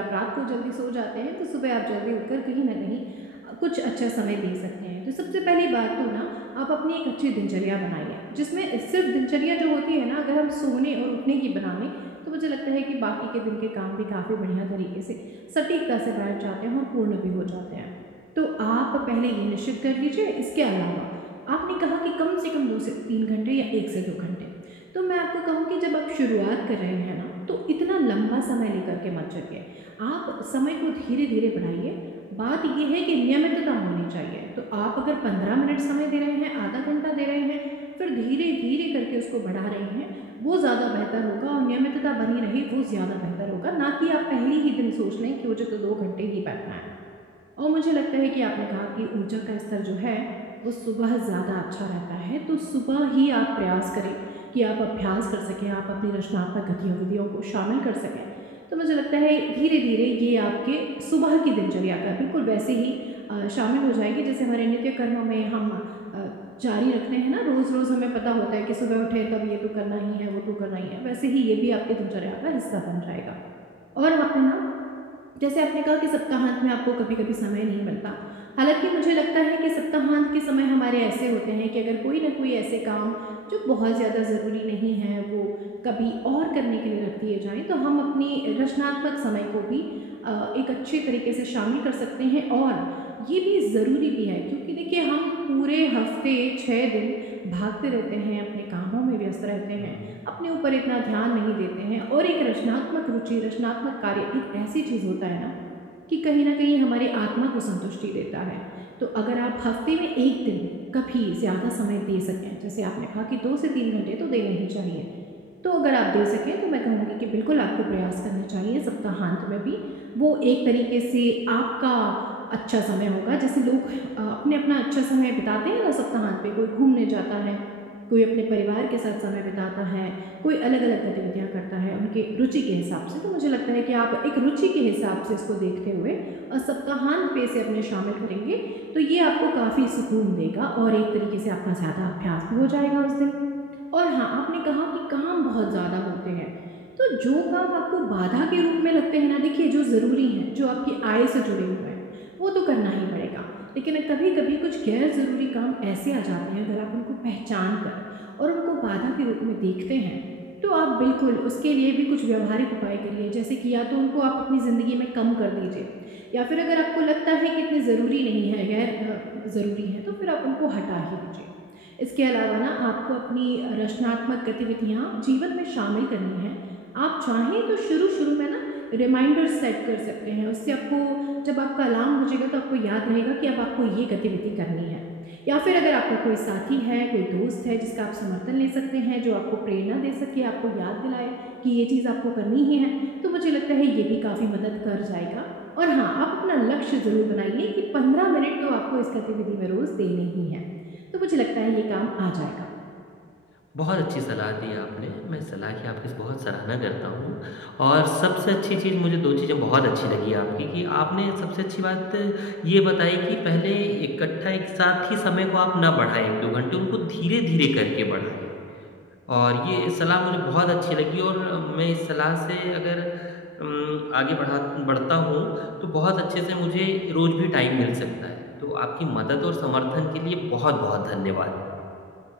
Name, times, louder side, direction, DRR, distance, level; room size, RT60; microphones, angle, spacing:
voice 1, 0.0-11.9 12.3-15.0 15.5-17.9 18.4-21.1 21.5-31.9 32.3-37.6 38.0-40.1 40.4-46.8 47.6-50.2 50.6-58.3 58.7-65.8 66.1-73.3 73.9-74.6 75.4-83.1 83.5-85.5 85.8-89.8 90.2-92.8 93.2-99.9 100.3-105.5 106.1-108.6 109.0-110.7 110.9-115.0 115.6-122.2 122.5-127.6 128.1-136.2 136.5-143.3 143.9-146.5 147.0-153.4 153.8-160.2 160.6-171.5 171.8-176.6 176.9-178.6 178.9-180.0 180.3-185.0 185.3-191.3 191.6-192.9 193.2-195.5 195.8-197.7 197.9-200.6 201.1-202.7, right 2 dB, 55° right, 2 dB, 0.5 m, -24 dB
voice 2, 99.8-100.2 203.7-218.5 219.3-231.5, left 2 dB, 90° left, 6 dB, 0.7 m, -24 dB
9.7 x 6.2 x 4.8 m, 2.3 s
head